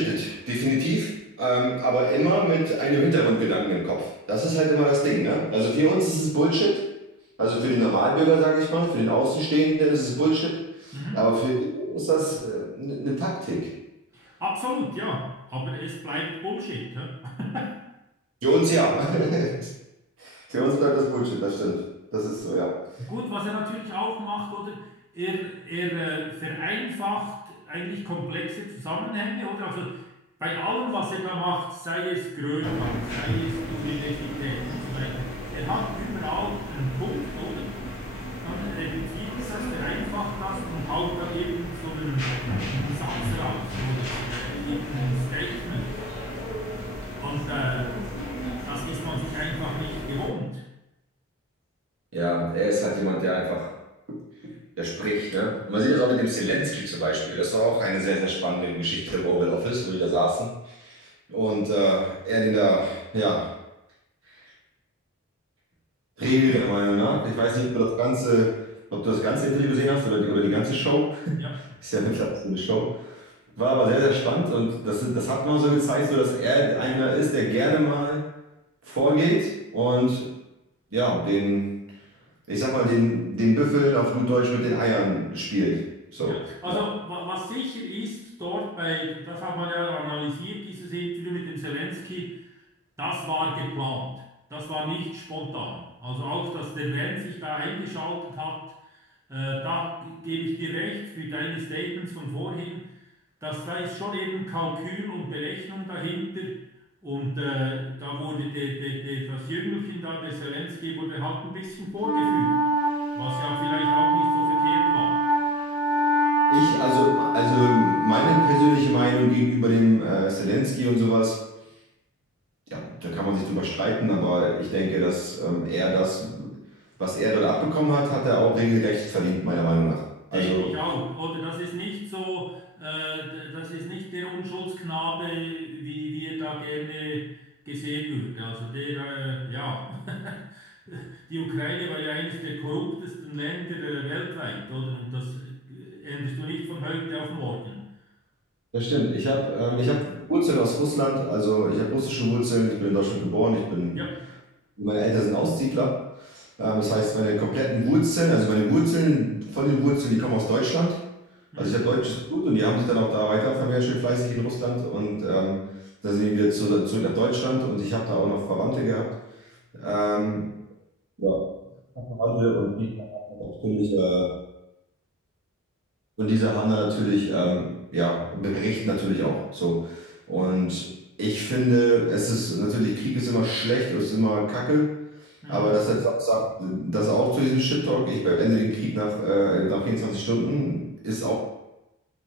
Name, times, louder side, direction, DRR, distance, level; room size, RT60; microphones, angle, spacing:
voice 1, 0.0-6.9 7.4-13.7 18.4-19.7 20.2-21.9 22.1-22.9 52.1-53.7 54.1-54.2 54.8-60.7 61.3-63.5 66.2-71.4 71.8-73.2 73.6-78.3 78.9-80.3 80.9-81.8 82.5-85.9 86.1-86.8 116.5-121.4 122.7-126.5 127.0-130.0 130.3-130.7 148.7-153.9 154.8-161.0 161.6-165.6 166.0-169.1 169.8-170.4 171.2-171.4 172.1-174.3 176.2-180.9 181.2-184.9 185.5-191.3, right 1 dB, 70° right, -6 dB, 1.0 m, -23 dB
voice 2, 10.9-11.3 14.1-17.7 23.0-30.0 30.4-37.8 38.4-42.4 42.7-46.0 47.2-47.9 48.6-50.6 66.2-66.6 71.4-71.6 86.2-92.4 93.0-94.2 94.5-98.6 99.3-102.9 103.4-106.6 107.0-112.6 113.2-115.3 130.3-137.3 137.7-147.9 149.6-149.8 153.9-154.3 161.5-161.8 185.4-185.7, equal, 15° right, -5 dB, 0.5 m, -31 dB
sound 1, 32.6-50.3, equal, 50° left, 0.9 m, -33 dB
Wind instrument woodwind instrument, 112.0-119.6, right 2 dB, 35° right, 1.4 m, -23 dB
3.1 x 2.7 x 2.7 m, 0.90 s
head